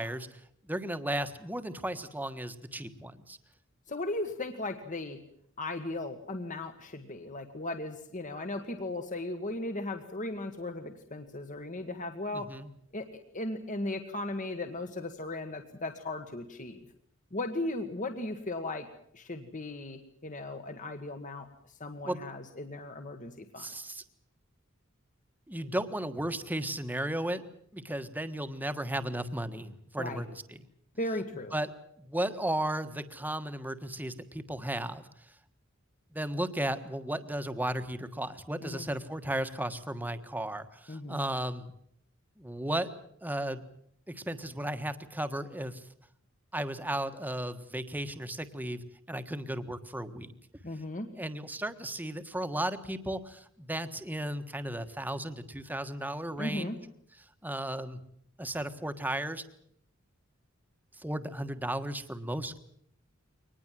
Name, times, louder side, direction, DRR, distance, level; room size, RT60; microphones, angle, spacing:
voice 1, 0.0-3.4 12.3-12.7 22.0-22.2 23.6-24.0 25.5-27.4 27.7-30.6 31.5-31.7 32.0-35.1 36.1-41.7 42.4-42.9 43.2-43.6 44.1-45.8 46.5-50.3 51.2-56.7 57.4-58.0 58.4-59.4 61.0-62.6, right 1 dB, 10° right, 9 dB, 1.4 m, -35 dB
voice 2, 3.9-5.2 5.6-12.5 12.9-13.1 13.3-16.9 17.3-18.9 19.1-21.5 21.8-23.7 30.0-30.2 31.0-31.5 38.6-38.8 40.9-41.2 50.6-51.1 56.4-56.8, left 2 dB, 40° left, 7 dB, 1.7 m, -37 dB
23.5 x 19.5 x 7.6 m, 0.67 s
head